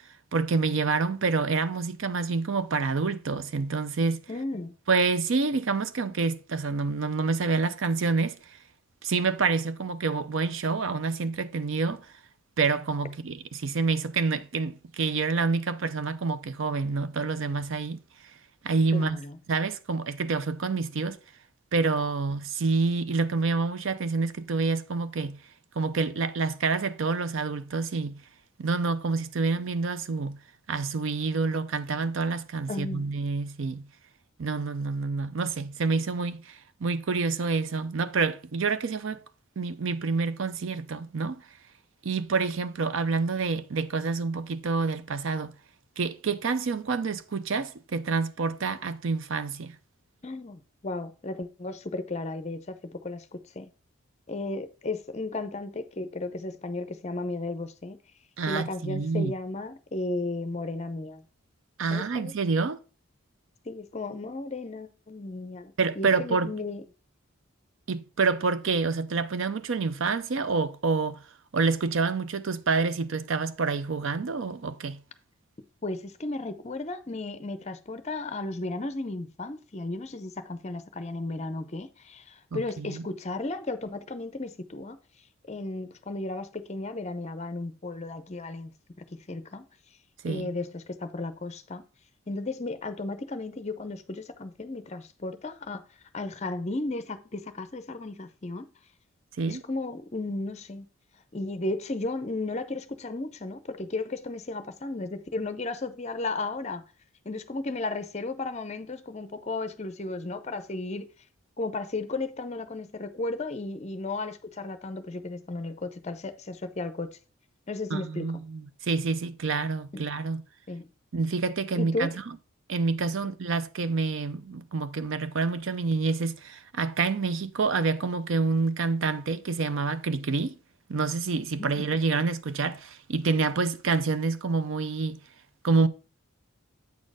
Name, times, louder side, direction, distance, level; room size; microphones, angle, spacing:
voice 1, 0.3-4.2 4.9-8.6 9.0-12.1 12.6-18.0 18.6-19.2 19.5-21.2 21.7-25.4 25.8-28.2 28.6-30.4 30.7-33.9 34.4-39.2 39.6-41.4 42.0-45.5 46.0-49.7 58.4-59.3 61.8-62.8 65.8-66.5 67.9-71.2 71.5-75.0 82.5-83.0 90.2-90.5 99.4-99.6 117.9-120.4 121.1-122.1 122.7-130.5 130.9-135.2 135.6-135.9, right 4 dB, 65° right, 0.5 m, -27 dB
voice 2, 4.3-4.7 18.9-19.4 32.7-33.0 50.2-53.7 54.3-58.0 58.5-61.2 61.9-62.3 63.7-66.8 75.8-85.0 85.5-88.7 89.3-89.6 90.3-91.8 92.3-95.8 96.1-98.7 99.5-100.8 101.3-106.8 107.2-111.1 111.6-117.1 117.7-118.4 119.9-120.0 120.7-120.9 121.8-122.2 131.6-131.7, left 2 dB, 30° left, 0.6 m, -34 dB
8.2 x 4.4 x 4.7 m
head